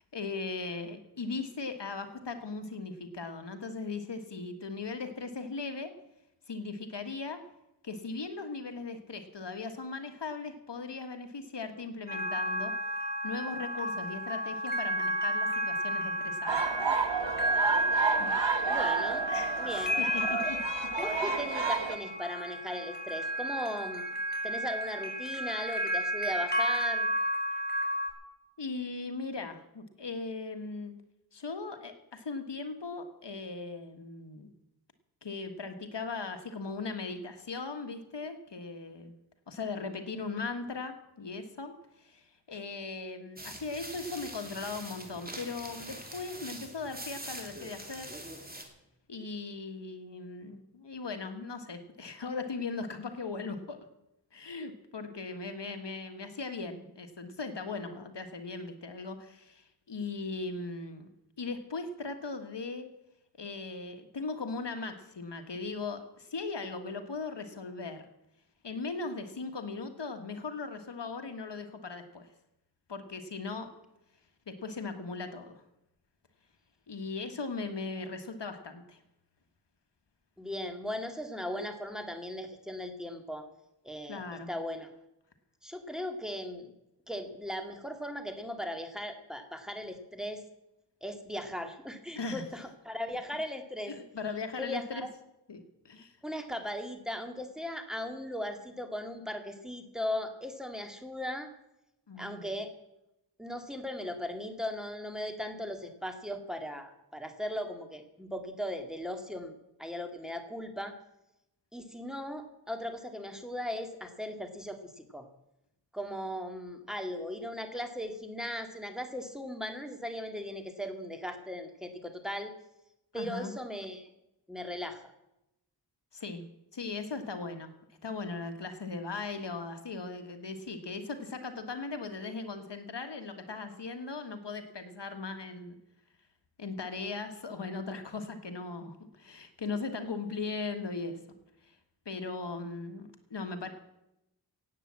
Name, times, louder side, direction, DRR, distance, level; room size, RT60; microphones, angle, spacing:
voice 1, 0.0-5.9 6.5-7.4 7.8-12.7 13.2-16.8 18.2-18.4 19.3-20.6 21.1-21.4 28.6-30.9 31.3-34.5 35.2-39.1 39.5-48.1 49.1-53.8 54.3-61.1 61.4-62.9 63.4-68.1 68.6-72.3 72.9-73.7 74.5-75.6 76.9-79.0 84.1-84.5 92.1-92.4 93.9-95.1 95.5-96.1 102.1-102.4 123.1-123.5 126.1-126.4 126.7-127.7 128.0-135.7 136.6-141.2 142.0-143.7, left 4 dB, 70° left, 7 dB, 1.6 m, -38 dB
sound 1, 12.1-28.1, right 1 dB, 20° left, 4.1 m, -32 dB
sound 2, 16.5-22.0, right 5 dB, 75° right, 1.5 m, -31 dB
voice 2, 18.7-19.2 19.6-20.0 21.0-24.1 24.4-27.1 80.4-83.5 83.8-84.9 85.6-86.7 87.1-90.4 91.0-93.9 94.6-95.1 96.2-101.5 102.2-102.7 103.4-110.9 111.7-115.3 115.9-122.5 123.1-124.1 124.5-125.0, left 1 dB, ahead, 5 dB, 2.2 m, -38 dB
sound 3, 43.4-48.6, right 1 dB, 20° right, 2.9 m, -44 dB
17.0 x 8.7 x 7.6 m, 0.87 s
wide cardioid pair, 55°, 44 cm